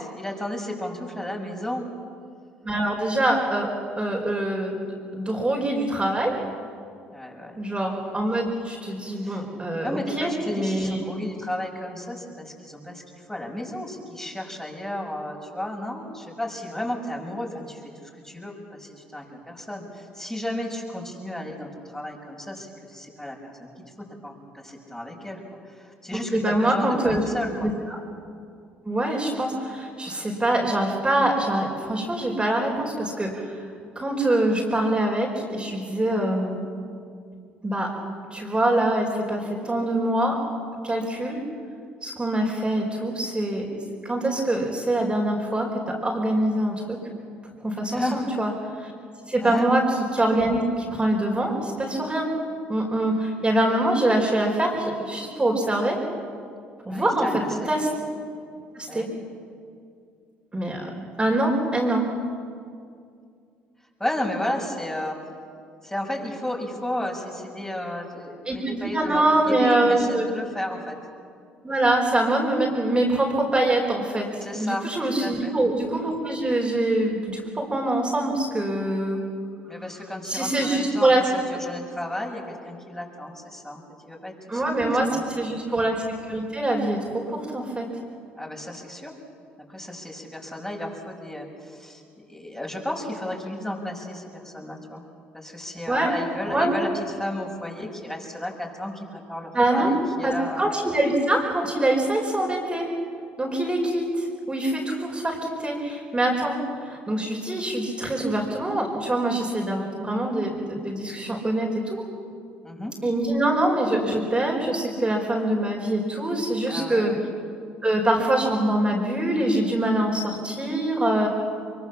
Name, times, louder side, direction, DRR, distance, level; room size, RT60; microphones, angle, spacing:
voice 1, 0.0-1.9 7.1-7.6 9.0-9.4 9.8-13.0 13.3-17.9 18.2-23.7 24.2-27.7 47.9-48.3 49.4-49.7 56.9-57.7 58.9-59.1 64.0-65.1 65.8-70.9 74.4-74.9 75.2-75.6 79.7-84.6 85.0-85.6 88.3-89.2 89.7-95.0 95.3-100.7 112.6-112.9 116.7-117.3, left 1 dB, 10° left, -1 dB, 6.3 m, -33 dB
voice 2, 2.6-3.7 4.0-4.8 5.1-6.4 7.6-11.0 26.3-27.2 27.6-27.7 28.8-33.6 33.9-36.6 37.6-37.9 38.3-40.4 40.8-41.4 42.0-43.7 44.0-47.0 47.6-48.5 48.8-48.9 49.2-49.8 50.1-52.3 52.7-56.0 56.8-57.3 57.7-57.9 58.7-59.1 60.5-60.9 61.2-62.1 68.5-70.3 71.6-79.2 80.3-81.2 84.5-87.9 95.9-96.1 96.4-96.7 99.5-99.9 100.2-102.9 103.4-106.6 106.8-112.0 113.0-117.1 117.8-121.3, right 1 dB, 20° right, -1 dB, 5.0 m, -24 dB
24.0 x 23.5 x 7.3 m, 2.3 s
hypercardioid pair, 60°, 5 cm